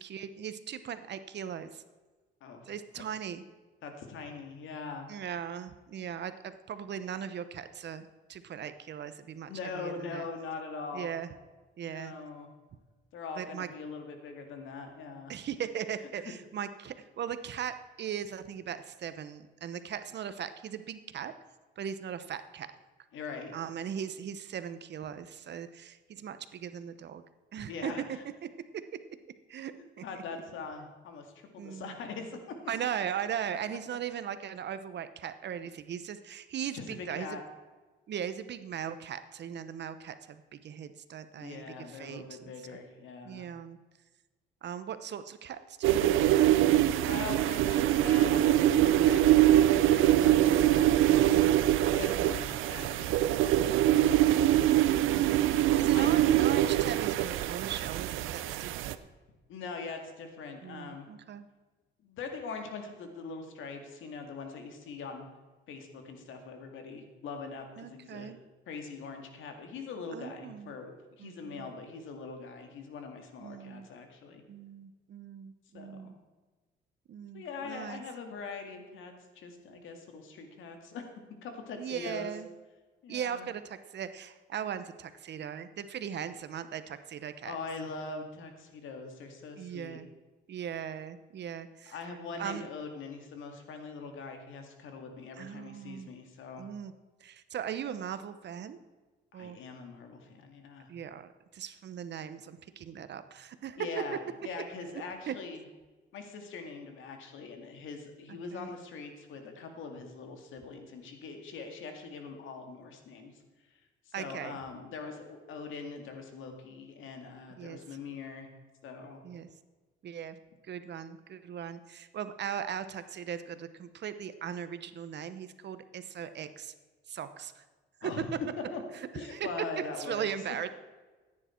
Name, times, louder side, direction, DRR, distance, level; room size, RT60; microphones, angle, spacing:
voice 1, 0.0-1.8 2.6-3.4 5.1-10.3 10.9-11.3 11.8-12.1 13.4-13.7 15.3-21.3 21.8-22.7 23.5-27.2 27.5-27.9 29.5-29.7 30.0-30.2 31.6-31.9 32.7-37.4 38.1-42.5 43.2-43.8 44.6-46.5 52.0-52.3 55.6-58.9 60.6-61.5 67.8-68.4 70.1-70.7 71.2-71.7 73.4-73.9 74.5-76.1 77.1-78.0 81.7-82.5 83.1-87.6 89.6-90.1 90.5-92.0 92.4-92.7 95.4-96.1 96.6-96.9 97.2-98.8 99.3-99.6 100.9-103.9 105.3-105.4 108.5-108.7 114.1-114.6 117.6-117.8 119.2-119.5 120.0-120.4 120.6-126.7 127.1-127.6 128.0-128.1 129.3-129.5 130.0-130.7, right 9 dB, 60° right, 11 dB, 1.0 m, -39 dB
voice 2, 3.8-5.1 9.5-11.1 11.8-12.5 13.1-15.3 23.1-23.5 27.7-28.2 29.8-32.4 33.5-33.8 36.7-37.4 41.3-43.5 47.0-51.6 51.9-53.2 54.2-54.8 55.8-56.2 59.5-61.1 62.0-65.3 65.7-68.3 68.7-74.4 75.7-76.1 77.3-81.1 81.4-82.3 83.0-83.5 87.4-90.0 91.9-96.7 99.3-100.9 103.8-105.6 106.1-113.3 114.1-118.5 118.8-119.2 128.0-128.3 128.7-128.8 129.1-130.3, left 4 dB, 80° left, 5 dB, 2.2 m, -42 dB
sound 1, 45.8-59.0, right 13 dB, 90° right, 0.6 m, -24 dB
14.5 x 9.8 x 4.5 m, 1.3 s
cardioid pair, 90°, 20 cm